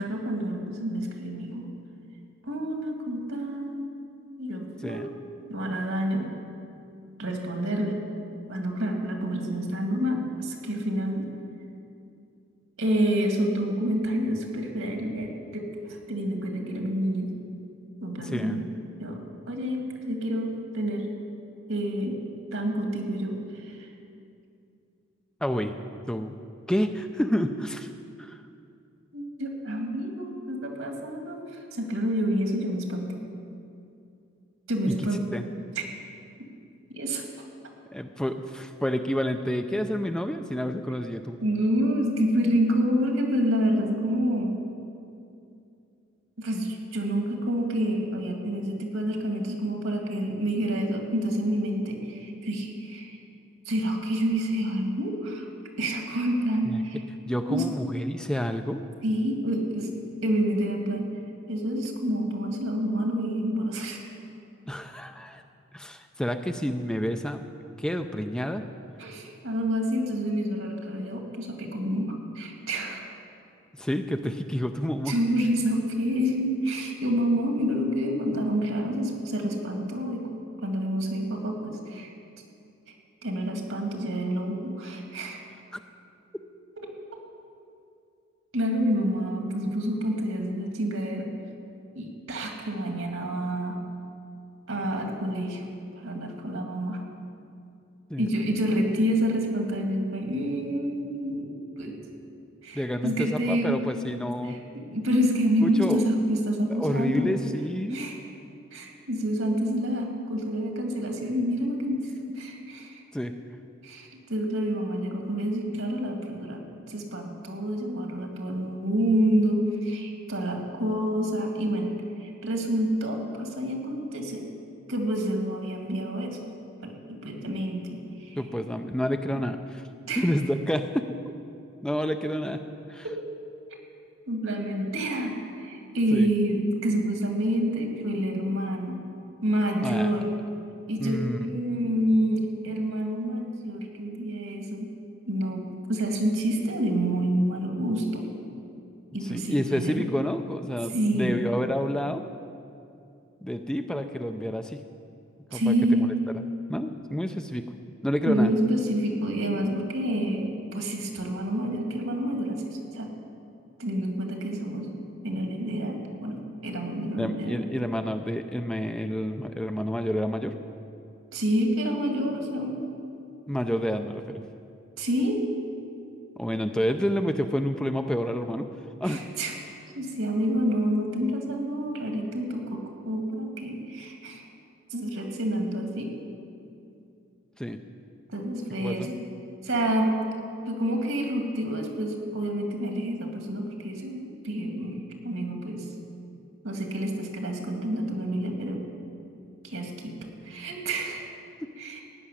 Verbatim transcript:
Pero cuando lo puse en escribir, digo, una contada, y yo, Sí, no hará daño responderle. Cuando, claro, la conversación estaba normal, es que al final eh, soltó un comentario súper grave, teniendo en cuenta que era mi niña, en sí, plan, yo, oye, te quiero tener eh, tan contigo, y yo, ah, uy, tú, ¿qué? yo, amigo, ¿qué está pasando? O sea, claro, yo vi eso, yo me espanté, yo me ¿Y qué espanté, hiciste? y eso. Eh, fue, fue el equivalente de, ¿quieres ser mi novia? Sin haberse conocido tú. No, es que fue rico porque pues la verdad es como, pues yo nunca como que había tenido ese tipo de acercamientos como para que él me dijera eso. Entonces en mi mente yo dije, ¿será que yo hice algo? Era como en plan, Yo como pues mujer hice algo. sí, pues en mi mente era en plan, eso es como tomarse la mano y embarazar. ¿Será que si me besa quedo preñada? Algo así, entonces me hizo la cara, yo pues saqué con mi mamá. Sí, que te dijo tu mamá. Yo me resaqué. Yo, mamá, mira lo que me contaron raro. Después se re espantó. Y cu- cuando vimos a mi papá, pues ya no era espanto, ya era enojo. Claro, mi mamá pues puso pantallas de la chingadera y ta, que mañana va a- al colegio para hablar con la mamá. Y Sí. yo, y yo retí esa respuesta y me fue, "Mm, pues, es Legalmente que te zapa, pero digo, pues si no. pero es que a mí me estás, Mucho me estás acusando. horrible, sí. Eso es antes de la cultura de la cancelación y mira lo que me hiciste. Sí. Entonces, claro, mi mamá llegó con eso y claro, la profesora se espantó, llamaron a todo el mundo, toda la cosa. Y bueno, resultó, pasa y acontece que pues yo no había enviado eso, bueno, supuestamente. Supuestamente. No le creo nada. Desde acá. No le creo nada. En plan, mentira. Sí. Y que supuestamente fue el hermano mayor. Ah, Y yo, mm, "Mm, hermano mayor, ¿qué día eso? No, o sea, es un chiste de muy mal gusto. Y pues sí. Y sí, fue de, específico, ¿no? O sea, debió sí, haber hablado de ti para que lo enviara así. O para que te sí, molestara. ¿No? Es muy específico. No le creo muy nada. específico. Y además porque, pues si es tu hermano mayor, ¿qué hermano mayor hace eso? O sea, teniendo en cuenta que somos menores de edad, bueno, éramos menores de Y, edad. y el hermano de, el, me- el- el hermano mayor era mayor. Sí, que era mayor, o sea, Mayor de edad me refiero. sí, O bueno, entonces él le metió fue en un problema peor al hermano. sí, amigo, no, no tendrás algo rarito en tu coco como para que estés reaccionando así. Sí. Entonces ¿Qué fue eso. pasa? O sea, fue como que disruptivo. Después, obviamente, me alejé de esa persona porque sí, dije, "Mm, amigo, pues no sé qué le estás querás contando a tu familia, pero qué asquito".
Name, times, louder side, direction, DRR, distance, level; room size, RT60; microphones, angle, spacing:
voice 1, 0.0-1.7 2.4-3.8 4.4-5.1 5.5-6.3 7.2-7.9 8.5-11.3 12.8-17.3 18.0-18.6 19.0-19.2 19.5-21.1 21.7-22.2 22.5-23.9 29.1-31.4 31.7-33.1 34.7-35.3 35.8-35.9 36.9-37.2 41.4-44.6 46.4-53.2 53.7-55.5 55.8-57.0 57.5-57.7 59.0-59.9 60.2-61.1 61.5-64.0 69.0-73.1 75.1-80.3 80.6-82.1 83.2-85.4 86.8-86.9 88.5-91.3 91.9-93.8 94.7-95.6 96.0-97.0 98.2-101.5 101.8-102.0 102.6-103.8 104.4-107.3 107.9-108.2 108.7-113.0 113.8-116.6 116.9-124.4 124.9-126.4 126.8-128.4 129.3-129.4 130.1-130.2 133.0-133.1 134.3-139.0 139.4-140.3 140.9-144.9 145.3-148.3 149.1-150.0 150.9-151.4 155.5-156.1 158.2-163.1 163.8-164.9 165.2-167.6 171.3-172.8 175.0-175.4 179.0-179.5 179.9-184.5 184.9-186.1 188.3-189.2 189.6-190.1 190.7-195.9 196.6-198.8 199.6-200.1 200.4-201.2 201.8-202.0, equal, 75° right, 2 dB, 2.3 m, -28 dB
voice 2, 18.2-18.6 25.4-25.7 26.1-26.4 26.7-27.9 28.2-28.4 34.9-35.0 35.3-35.4 37.9-41.4 56.7-56.8 57.3-58.9 64.7-65.4 65.7-67.4 67.8-68.6 73.8-75.1 85.7-85.8 98.1-98.2 102.7-104.5 105.6-106.0 106.7-108.0 113.1-113.3 128.4-129.8 130.2-131.1 131.8-132.6 132.9-133.1 136.1-136.3 139.8-140.1 141.0-141.5 149.2-152.2 153.4-154.8 155.5-156.1 156.3-156.4 156.7-157.6 158.0-158.5 167.2-170.5 173.5-174.4 176.4-178.7 179.0-179.3 187.6-187.8 188.8-189.1 201.6-201.7, equal, 5° left, 6 dB, 0.4 m, -29 dB
16.5 x 6.1 x 9.9 m, 2.5 s
head